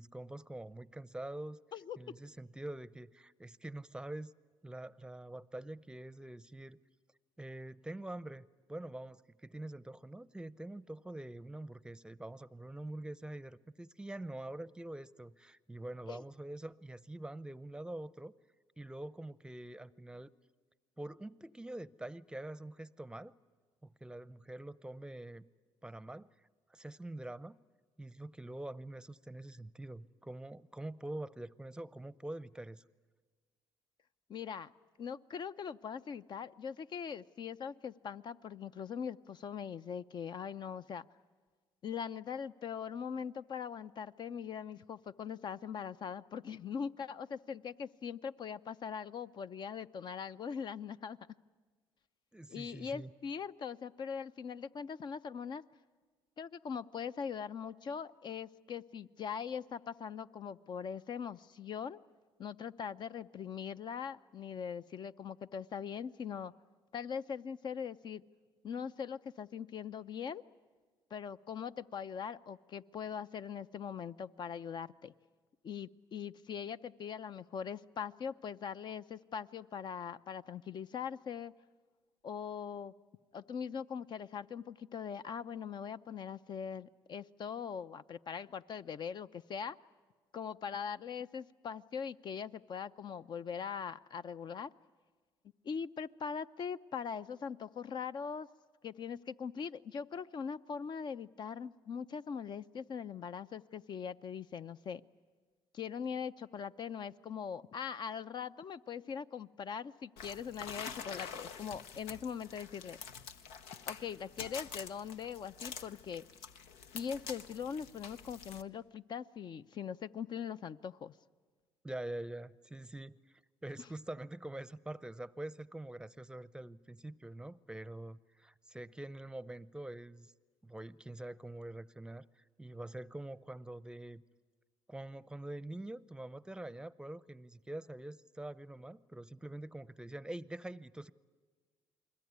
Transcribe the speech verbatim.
mis compas como muy cansados, en ese sentido de que, es que no sabes la la batalla que es de decir, eh, tengo hambre, bueno, vamos, ¿qué qué tienes de antojo? No, sí, tengo antojo de una hamburguesa, y vamos a comprar una hamburguesa, y de repente, es que ya no, ahora quiero esto, y bueno, vamos a eso, y así van de un lado a otro, y luego como que al final, por un pequeño detalle que hagas un gesto mal, o que la mujer lo tome para mal, se hace un drama, y es lo que luego a mí me asusta en ese sentido, ¿cómo cómo puedo batallar con eso, o cómo puedo evitar eso? Mira, no creo que lo puedas evitar. Yo sé que sí es algo que espanta, porque incluso mi esposo me dice de que, ay, no, o sea, la neta, el peor momento para aguantarte de mi vida, me dijo, fue cuando estabas embarazada, porque nunca, o sea, sentía que siempre podía pasar algo o podía detonar algo de la nada. Eh, sí, Y, sí, y es sí. cierto, o sea, pero al final de cuentas son las hormonas. Creo que como puedes ayudar mucho es que si ya ella está pasando como por esa emoción, no tratar de reprimirla ni de decirle como que todo está bien, sino tal vez ser sincero y decir, no sé lo que estás sintiendo bien, pero ¿cómo te puedo ayudar o qué puedo hacer en este momento para ayudarte? Y, y si ella te pide a lo mejor espacio, pues darle ese espacio para, para tranquilizarse o, o tú mismo como que alejarte un poquito de, ah, bueno, me voy a poner a hacer esto o a preparar el cuarto del bebé, lo que sea, como para darle ese espacio y que ella se pueda como volver a, a regular. Y prepárate para esos antojos raros que tienes que cumplir. Yo creo que una forma de evitar muchas molestias en el embarazo es que si ella te dice, no sé, quiero nieve de chocolate, no es como, ah, al rato me puedes ir a comprar si quieres una nieve de chocolate. Es como en ese momento decirle, ok, ¿la quieres? ¿De dónde? O así, porque y este, si luego nos ponemos como que muy loquitas si, si no se cumplen los antojos. Ya, ya, ya. Sí, sí. Es justamente como esa parte, o sea, puede ser como gracioso ahorita al principio, ¿no? Pero sé que en el momento es, voy, quién sabe cómo voy a reaccionar, y va a ser como cuando de, como cuando de niño tu mamá te regañaba por algo que ni siquiera sabías si estaba bien o mal, pero simplemente como que te decían, hey, deja ir, y tú así,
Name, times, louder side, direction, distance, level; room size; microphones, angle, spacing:
voice 1, 0.0-1.6 2.0-4.3 4.6-6.8 7.4-18.3 18.8-20.3 21.0-23.3 23.8-25.5 25.8-26.3 26.7-27.6 28.0-32.8 52.3-53.1 121.8-130.3 130.6-134.2 134.9-141.1, right 1 dB, 10° right, 0.7 m, -45 dB
voice 2, 34.3-34.7 35.0-41.1 41.8-51.2 52.5-55.6 56.4-62.0 62.4-66.5 66.9-68.2 68.6-70.4 71.1-75.1 75.6-81.5 82.2-82.9 83.3-89.8 90.3-94.7 95.6-98.5 98.8-105.0 105.7-113.0 113.9-116.2 116.9-121.1, left 7 dB, 50° left, 0.7 m, -41 dB
sound 1, 110.2-118.6, left 6 dB, 85° left, 1.0 m, -47 dB
28.5 x 21.0 x 9.6 m
supercardioid pair, 80°, 10 cm